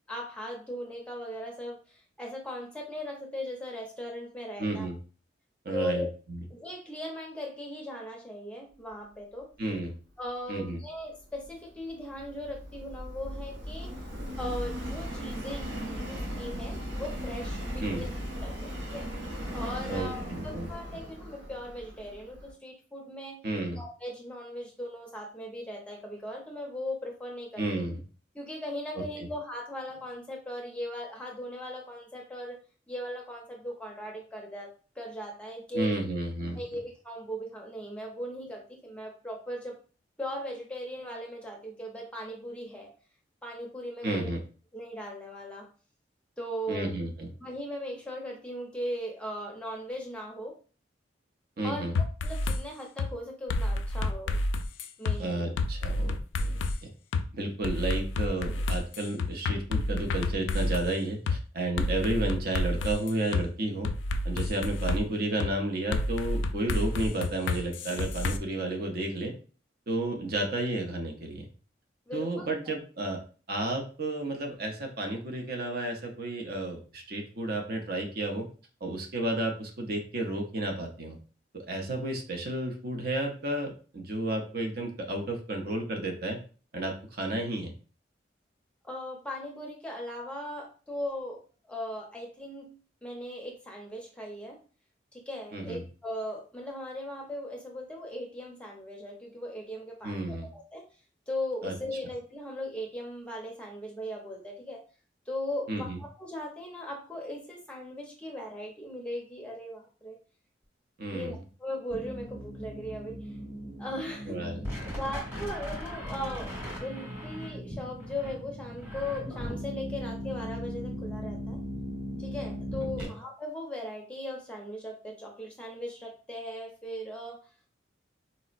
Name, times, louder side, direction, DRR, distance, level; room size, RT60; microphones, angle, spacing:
voice 1, 0.1-4.9 5.7-6.1 6.5-9.5 10.2-13.9 14.4-18.1 18.4-19.1 19.5-23.4 23.8-27.7 28.3-32.6 32.9-34.7 35.0-36.0 36.5-39.7 40.2-42.9 43.4-44.3 44.7-45.7 46.4-46.9 47.4-50.5 51.6-51.9 52.2-54.4 55.0-55.5 70.5-70.6 72.1-72.5 88.8-91.4 91.7-94.6 95.1-100.8 101.3-104.8 105.3-110.2 111.1-113.3 113.8-114.5 115.0-121.6 122.2-127.4, left 1 dB, 5° left, 0 dB, 0.5 m, -38 dB
voice 2, 4.6-5.0 5.6-6.4 9.6-10.0 10.5-10.8 17.8-18.1 19.9-21.0 23.4-23.8 27.6-28.0 28.9-29.3 35.7-36.6 44.0-44.4 46.7-47.3 51.6-52.0 55.2-56.9 57.3-63.9 64.2-69.3 69.9-71.5 72.1-73.2 73.5-78.5 78.8-81.2 81.5-86.4 86.7-87.7 95.5-95.8 100.0-100.5 101.6-101.7 105.7-106.0 111.0-111.4 114.3-115.0 123.0-123.1, right 2 dB, 55° right, 3 dB, 0.6 m, -32 dB
Subway metro underground, 11.2-22.5, equal, 85° right, 0.8 m, -37 dB
sound 1, 52.0-52.6 53.0-53.1 53.5-55.2 55.6-56.8 57.1-57.2 57.6-60.9 61.3-61.4 61.8-63.4 63.8-65.0 65.4-65.5 65.9-68.4, left 2 dB, 90° left, 0.3 m, -29 dB
sound 2, 111.9-123.1, equal, 10° right, 1.0 m, -38 dB
3.9 x 2.0 x 2.4 m, 0.38 s
head